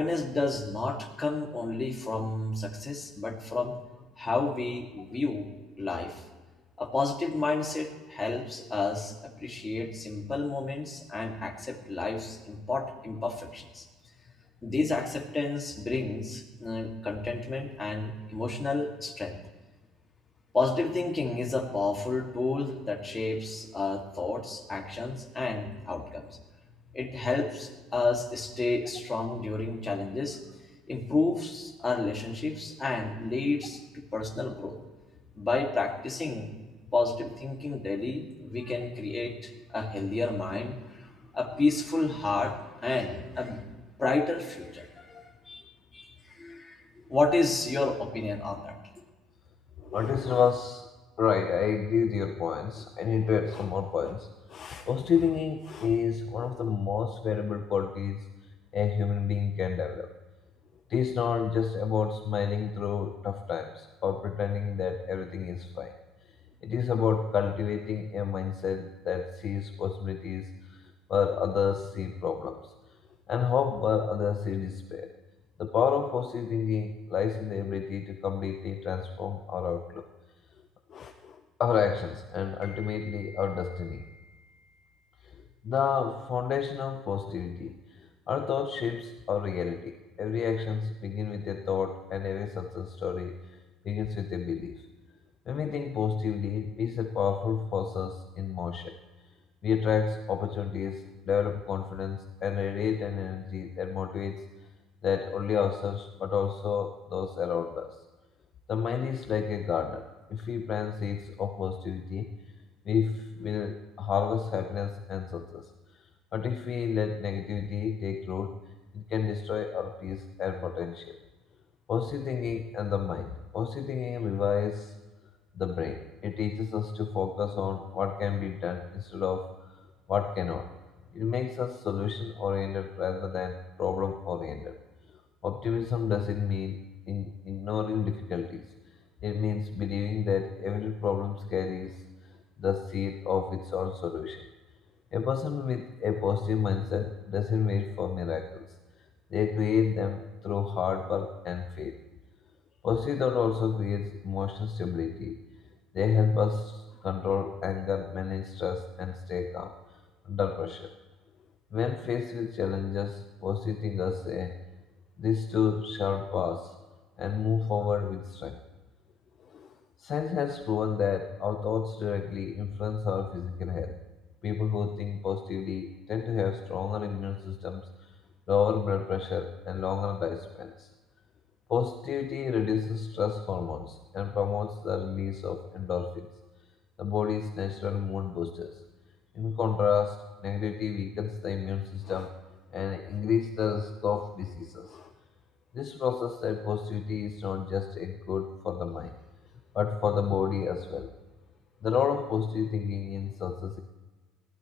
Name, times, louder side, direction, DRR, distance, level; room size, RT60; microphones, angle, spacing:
voice 1, 0.0-3.7 4.2-5.5 5.8-6.2 6.8-13.9 14.6-19.4 20.5-26.4 26.9-30.4 30.9-34.8 35.4-36.5 36.9-43.7 44.0-48.7, left 3 dB, 15° left, 1 dB, 2.2 m, -31 dB
voice 2, 49.8-50.9 51.2-58.3 58.7-60.1 60.9-65.9 66.6-72.7 73.3-75.1 75.6-80.1 80.9-84.7 85.2-93.6 93.8-94.8 95.5-99.0 99.6-104.5 105.0-108.0 108.7-110.0 110.3-112.3 112.8-115.7 116.3-118.6 118.9-121.2 121.9-124.9 125.5-130.7 131.1-134.8 135.1-136.8 137.1-138.7 139.2-142.0 142.6-144.4 145.1-148.7 149.3-152.0 152.8-155.4 155.9-159.7 160.3-160.9 161.7-164.6 165.2-166.7 167.2-168.6 169.4-169.7 170.0-173.9 174.4-178.1 178.5-180.9 181.7-186.3 187.0-188.8 189.3-192.3 192.7-195.1 195.7-199.2 199.7-201.1 201.8-203.8, left 7 dB, 40° left, 6 dB, 0.8 m, -30 dB
19.5 x 15.5 x 3.1 m, 1.2 s
cardioid pair, 130°, 0 cm